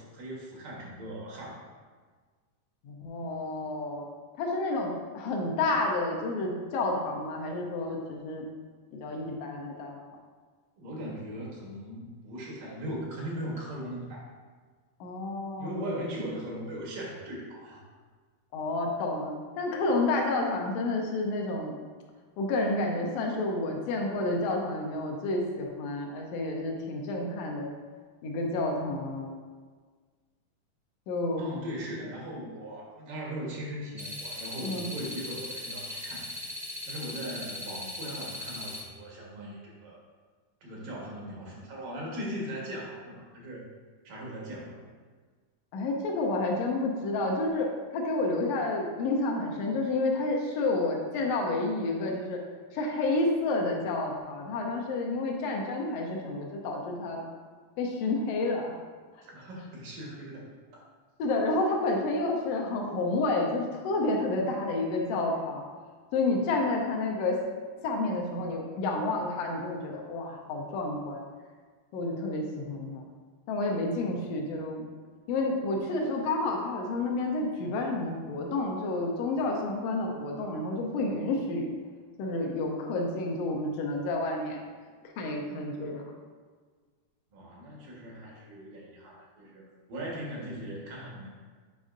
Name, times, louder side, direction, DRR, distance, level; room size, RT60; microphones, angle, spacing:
voice 1, 0.0-1.6 10.8-14.2 15.6-17.8 31.4-36.4 36.9-40.0 40.6-43.7 44.0-44.9 59.3-60.8 87.3-91.3, equal, 90° right, -3 dB, 3.0 m, -39 dB
voice 2, 2.8-4.1 4.4-8.4 8.9-10.0 15.0-15.7 18.5-21.7 22.4-27.7 28.2-29.3 31.1-31.4 34.6-34.9 45.7-52.4 52.7-57.2 57.8-58.7 61.2-65.6 66.1-67.4 67.8-71.2 71.9-73.1 73.5-74.9 75.3-81.7 82.2-84.6 85.2-86.0, left 2 dB, 85° left, 0 dB, 1.4 m, -30 dB
sound 1, 34.0-38.8, left 2 dB, 60° right, 0.7 m, -39 dB
8.0 x 5.3 x 2.5 m, 1.5 s
omnidirectional pair, 3.7 m